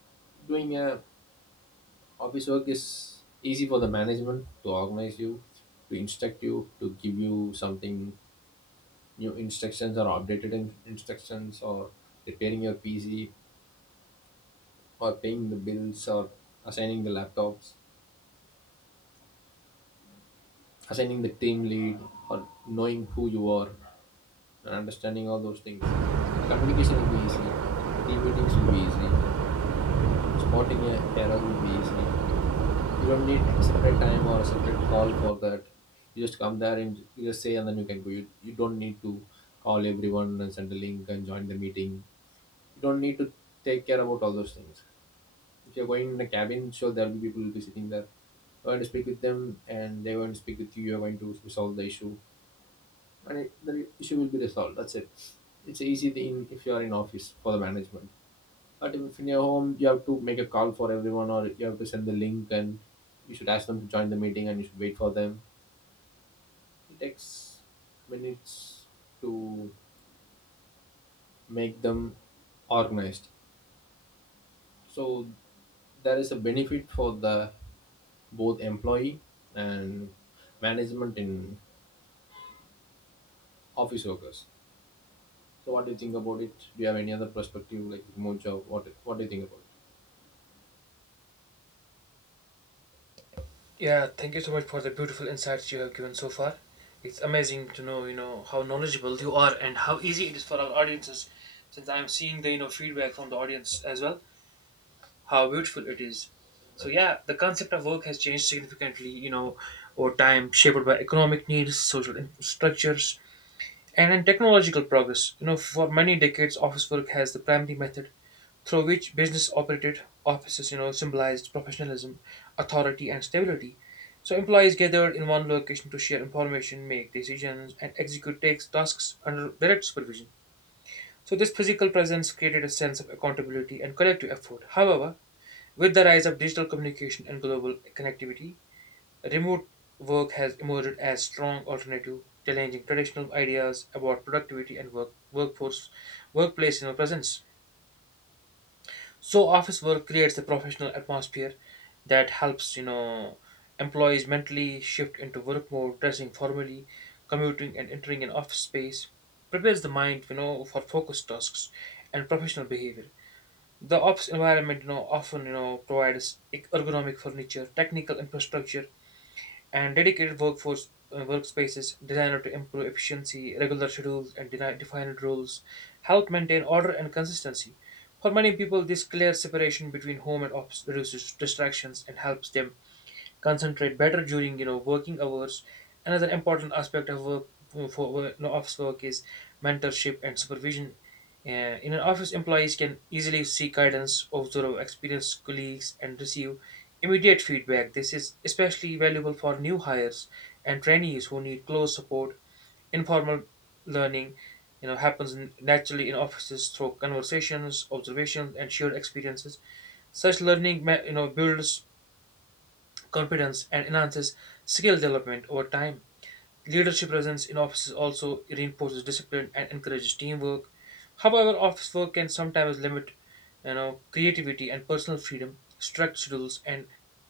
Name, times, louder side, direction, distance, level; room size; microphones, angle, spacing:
voice 1, 0.4-1.0 2.2-5.4 5.9-8.1 9.2-11.9 12.4-13.3 15.0-16.3 16.6-17.7 20.8-24.0 24.6-25.8 26.5-27.5 28.1-29.1 30.5-32.1 33.0-35.6 36.1-39.2 39.6-42.0 42.8-43.3 43.6-44.7 45.7-48.1 48.6-52.2 53.2-55.3 55.6-58.1 58.8-62.8 63.2-65.4 67.0-67.6 68.1-68.8 69.2-69.7 71.5-72.1 72.7-73.2 74.9-75.3 76.0-77.6 78.3-79.1 79.5-80.1 80.4-81.6 82.3-82.6 83.8-84.4 85.7-89.6, equal, 20° left, 1.4 m, -31 dB
sound 1, 25.8-35.3, right 6 dB, 80° right, 0.3 m, -25 dB
voice 2, 93.8-96.6 97.0-104.2 105.3-106.3 106.8-113.1 113.6-118.0 118.7-130.3 130.9-135.1 135.5-138.5 139.2-139.6 140.0-145.1 145.3-147.4 148.9-153.3 153.8-159.1 159.5-163.1 163.8-166.3 166.7-168.9 169.4-170.8 171.1-182.7 183.1-187.4 187.7-190.9 191.4-202.3 202.9-203.4 203.9-204.6 204.8-211.8 213.1-216.4 216.7-220.6 220.9-223.0 223.6-225.5 225.8-226.8, right 2 dB, 20° right, 0.8 m, -27 dB
4.9 x 3.8 x 2.3 m
head